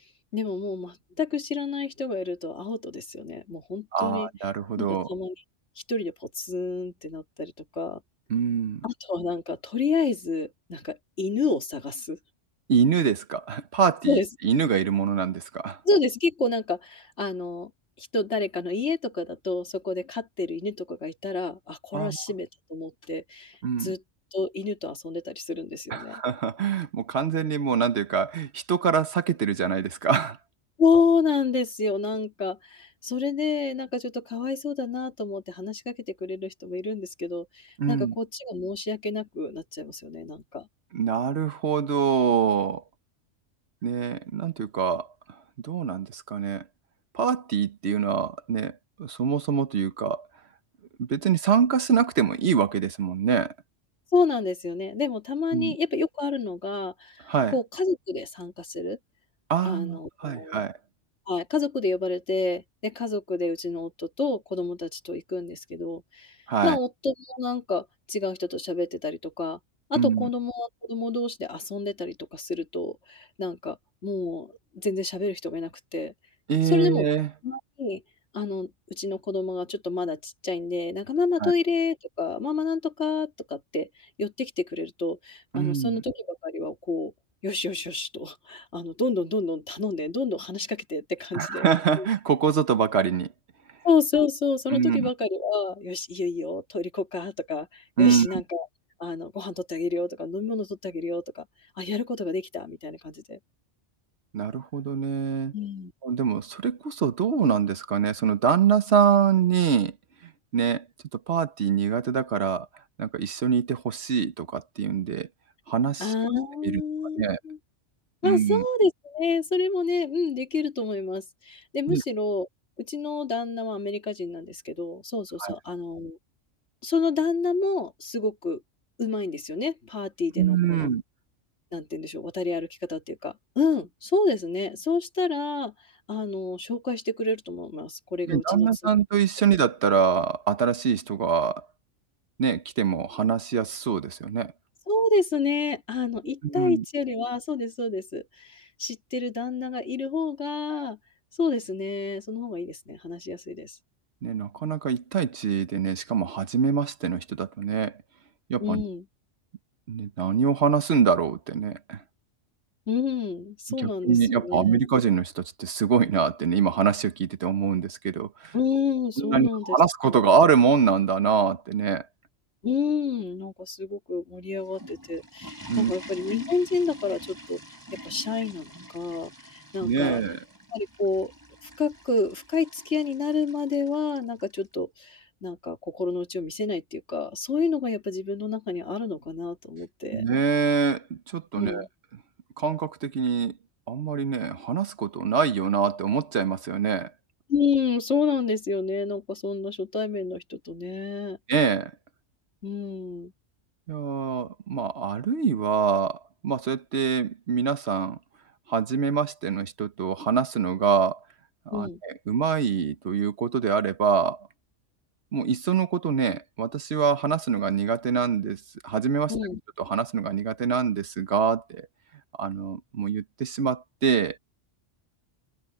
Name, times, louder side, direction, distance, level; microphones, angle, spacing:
voice 1, 0.3-4.3 4.8-5.3 5.9-8.0 8.8-12.2 14.1-14.3 15.8-17.7 18.0-24.0 24.3-26.2 30.8-40.7 54.1-57.2 57.5-59.0 59.6-60.6 61.3-66.3 66.6-69.6 69.9-73.8 74.0-76.1 76.7-77.0 77.4-78.0 78.3-83.9 84.2-87.1 87.4-91.7 92.0-92.1 93.8-98.7 99.0-101.5 101.8-103.4 105.5-105.9 116.0-117.6 118.2-122.5 122.8-126.2 126.8-128.6 129.0-130.9 131.7-135.7 136.1-138.7 144.9-151.0 151.4-153.8 158.6-159.0 162.9-164.6 168.5-169.8 172.6-177.6 178.0-180.2 180.7-181.3 181.6-190.3 191.6-191.9 197.5-201.4 202.6-203.3 211.7-212.0 219.3-219.6, left 4 dB, 65° left, 3.2 m, -29 dB
voice 2, 3.9-5.1 8.3-8.8 12.7-14.2 14.4-15.8 21.9-22.2 23.6-23.9 25.9-30.4 37.8-38.1 40.9-42.8 43.8-45.1 45.6-46.6 47.1-50.3 51.0-53.5 55.5-55.8 57.3-57.5 59.5-60.8 66.5-66.8 69.9-70.3 76.5-77.3 81.4-81.5 85.5-86.0 91.3-93.3 94.7-95.1 98.0-98.4 104.3-105.5 106.0-109.9 110.2-110.8 111.1-112.7 113.0-115.3 115.7-116.1 116.6-116.8 117.2-117.4 118.2-118.6 121.9-122.0 125.4-125.6 130.4-131.0 138.2-141.6 142.4-144.5 146.2-146.8 154.2-158.0 158.5-158.8 159.9-162.0 163.8-168.5 169.2-172.1 175.7-175.9 179.8-180.4 190.1-191.8 192.6-193.5 193.9-197.1 201.5-201.9 203.9-208.2 208.7-211.2 211.7-214.5 215.3-219.3 219.8-221.9 222.4-224.4, right 7 dB, 60° right, 1.2 m, -24 dB
sound 1, 174.3-184.7, equal, 15° right, 4.1 m, -46 dB
omnidirectional pair, 1.2 m